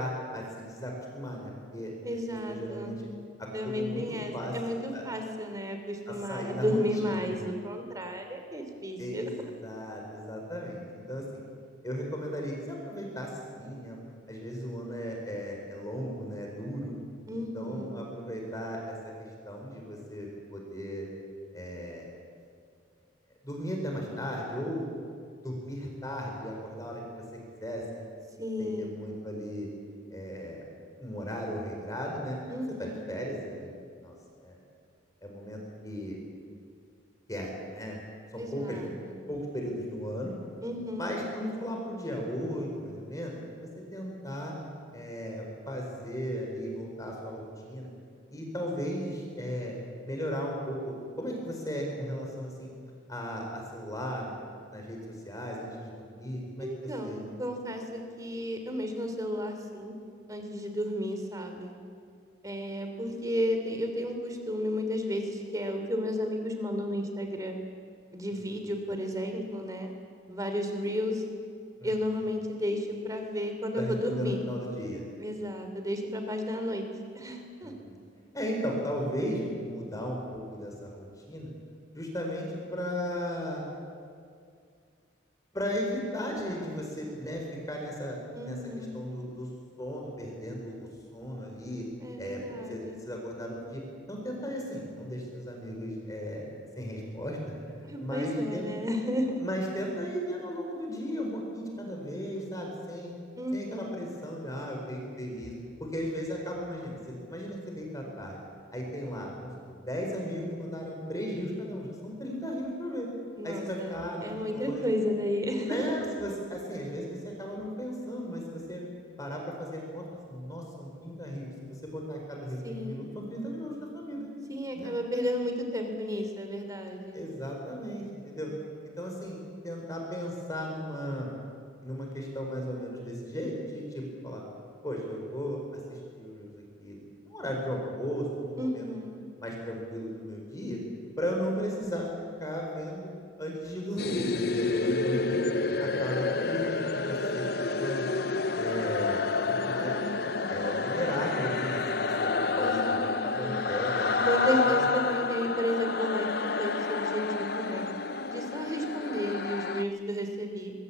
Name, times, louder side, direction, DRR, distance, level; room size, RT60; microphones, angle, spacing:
voice 1, 0.0-1.9 2.5-3.0 3.4-4.6 4.9-5.0 6.1-7.5 9.0-9.3 9.6-11.3 11.8-13.3 13.6-14.0 14.3-16.9 17.3-21.1 21.5-22.1 23.4-24.9 25.4-27.2 27.6-28.1 28.6-29.7 30.1-30.7 31.0-32.4 32.8-33.7 34.0-34.1 34.4-34.6 35.2-36.2 37.3-38.0 38.3-38.8 39.3-40.3 41.0-43.4 43.8-44.5 44.9-47.9 48.3-49.8 50.1-52.7 53.1-54.4 54.7-57.2 68.3-68.4 71.8-71.9 73.7-75.0 77.6-77.9 78.3-81.5 81.9-83.6 85.5-89.5 89.8-91.9 92.2-92.4 92.7-93.8 94.1-96.5 96.8-98.7 99.4-103.1 103.5-105.5 105.8-108.4 108.7-113.1 113.4-114.8 115.6-118.8 119.2-124.3 124.7-124.9 127.1-128.5 128.8-129.4 129.6-131.3 131.8-134.4 134.8-138.9 139.4-140.8 141.2-142.1 142.4-143.1 143.4-144.2 144.5-145.4 145.8-147.4 147.8-148.1 148.5-149.2 149.5-150.1 150.5-154.9, equal, 20° left, 0 dB, 4.5 m, -36 dB
voice 2, 2.0-3.0 3.5-9.2 17.3-17.9 28.4-29.0 32.5-33.0 38.4-39.2 40.6-41.2 56.6-59.9 60.3-61.7 62.4-67.6 68.1-69.9 70.3-71.2 71.8-74.4 75.2-76.8 77.1-77.7 88.3-88.9 92.0-93.0 97.8-99.4 103.4-103.9 113.4-115.9 122.6-123.0 124.5-127.3 138.6-139.2 144.1-144.5 144.8-145.3 152.6-153.6 154.2-157.9 158.3-160.7, equal, 20° right, 5 dB, 3.3 m, -33 dB
sound 1, 144.0-159.8, left 4 dB, 50° left, 0.7 m, -29 dB
25.5 x 22.0 x 8.7 m, 2.3 s
head